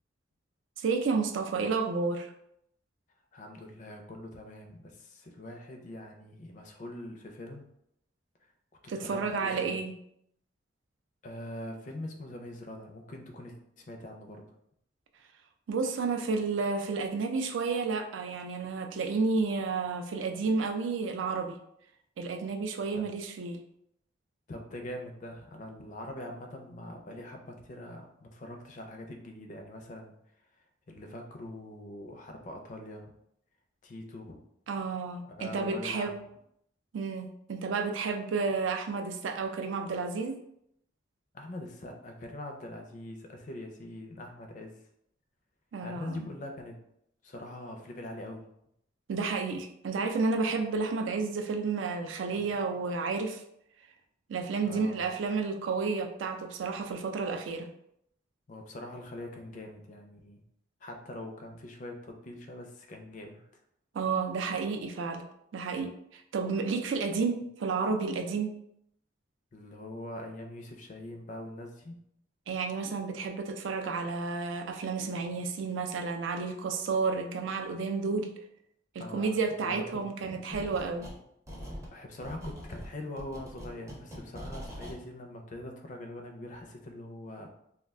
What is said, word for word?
ازيك يا مصطفى؟ ايه الاخبار؟ الحمد لله كله تمام، بس الواحد يعني مسحول في فيلم كنت اتفرج بتفرج على عليه. ايه؟ آه فيلم اسمه ذا ميز رانر، ممكن تكون سمعتي عنه برضه. بص، انا في ال- في الاجنبي شويه لا، يعني انا هتلاقيني آه، في القديم قوي العربي. الاجنبي شويه طب ماليش فيه. طب ده جامد ده. انا العربي عامة ما بقالي حبة كتيرة ما اتفرجتش على الحاجات الجديدة، يعني مثلا اللي فاكره حرب ايطاليا، تيتو. اه، انت آه ولاد العم. بتحب. مم. انت بقى بتحب احمد السقا وكريم عبد العزيز؟ احمد السقا، كريم عبد العزيز، آسر ياسين، احمد عز. الناس دي اه، كلها كانت بصراحة في ليفل عالي قوي. ده حقيقي. انت عارف ان انا بحب لاحمد عز فيلم الخليه، وعارف الافلام دي من اه، الافلام القويه بتاعته بصراحه في الفتره الاخيره. هو بصراحة الخلية كان جامد يعني، حتى لو كان في شوية تطبيل شوية بس كان جامد. اه، ده حقيقي فعلا، ده حقيقي. طب ليك في القديم، في العربي القديم؟ اللي هو أيام يوسف شاهين بقى والناس دي. يعني مثلا بتحب تتفرج على افلام اسماعيل ياسين مثلا، علي الكسار، الجماعة القدام دول؟ اه الكوميديا دول بتاعتهم كنت كانت حلوة قوي. بحب بصراحة، كنت كانت حلوة أوي وأنا صغير، بس بصراحة إسماعيل ياسين لما ابتديت أتفرج عليه وأنا كبير حسيت اللي هو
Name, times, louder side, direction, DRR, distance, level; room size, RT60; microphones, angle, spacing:
voice 1, 0.8-2.3 8.9-9.9 15.7-21.6 22.2-23.6 34.7-36.1 36.9-40.4 45.7-46.3 49.1-53.4 54.3-57.7 63.9-65.2 65.5-68.5 72.5-78.3 78.9-81.1, right 4 dB, 80° right, 5 dB, 0.4 m, -31 dB
voice 2, 3.3-7.7 8.8-9.8 11.2-14.5 22.9-23.0 24.5-30.2 30.9-33.1 33.8-34.4 35.4-36.2 41.3-44.8 45.8-46.8 47.2-48.4 52.4-52.5 54.6-55.0 58.5-60.4 60.8-63.4 69.5-72.0 79.0-80.4 81.9-87.5, left 1 dB, 40° left, 3 dB, 0.4 m, -43 dB
sound 1, 80.5-81.2 81.5-85.0, equal, 15° right, 0.5 m, -43 dB
2.3 x 2.2 x 3.4 m, 0.75 s
head